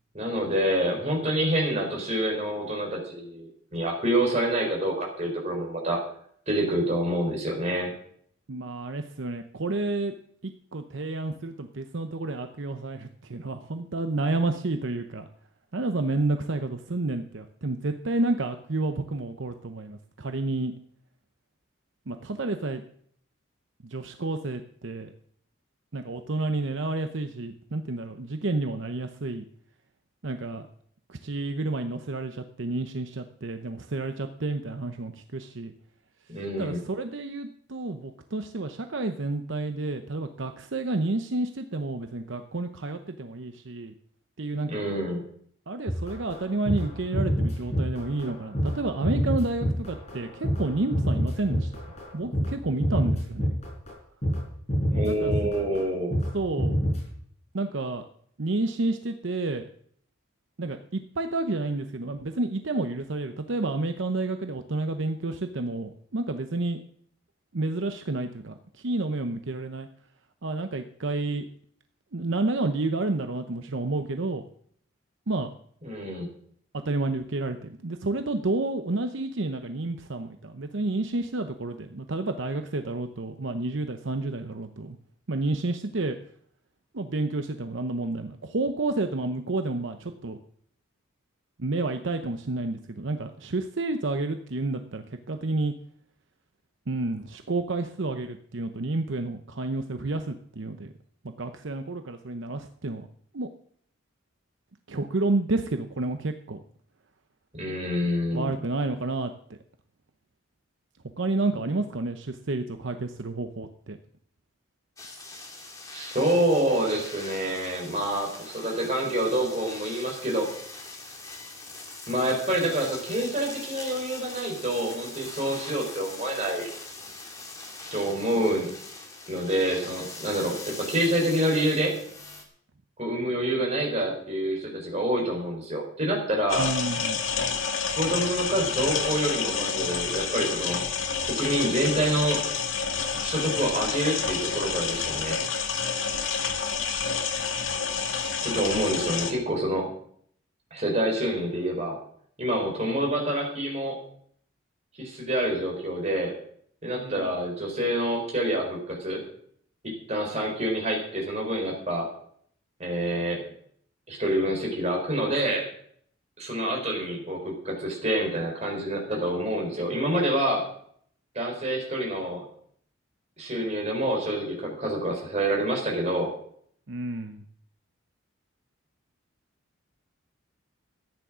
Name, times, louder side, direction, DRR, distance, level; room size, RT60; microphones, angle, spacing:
voice 1, 0.1-6.0 6.5-7.9 36.3-36.8 44.7-45.2 54.9-56.2 75.8-76.3 107.5-108.5 115.9-120.5 122.1-126.7 127.9-128.7 129.3-132.0 133.0-136.7 137.9-140.9 141.3-142.4 143.2-145.4 148.4-149.9 150.7-152.0 152.4-154.0 155.0-156.3 156.8-159.2 159.8-162.1 162.8-163.4 164.1-165.7 166.4-170.7 171.3-172.4 173.4-176.3, right 1 dB, 35° right, 0 dB, 4.4 m, -27 dB
voice 2, 8.5-10.1 10.4-15.2 15.7-20.7 22.1-22.8 23.8-25.1 25.9-29.4 30.2-30.7 31.1-35.7 36.6-43.9 44.4-44.9 45.7-51.8 52.1-53.5 55.0-55.5 56.3-56.8 57.5-58.0 58.4-59.6 60.6-66.8 67.5-68.5 68.8-69.9 70.4-71.4 72.1-74.4 75.3-75.5 76.9-85.0 85.3-86.2 86.9-90.4 91.6-95.7 96.9-100.9 101.2-103.1 103.3-103.5 104.9-106.6 108.3-109.3 111.2-114.0 136.6-137.3 156.9-157.3 176.9-177.4, right 2 dB, 70° right, 7 dB, 0.8 m, -30 dB
sound 1, 45.9-52.5 52.8-53.9 54.2-54.4 54.7-55.8 56.1-56.3 56.6-57.0, equal, 35° left, 4.6 m, -26 dB
sound 2, 115.0-132.4, left 2 dB, 15° left, 2.4 m, -42 dB
sound 3, 136.5-149.3, left 6 dB, 85° left, 1.9 m, -29 dB
14.0 x 9.7 x 6.2 m, 0.63 s
head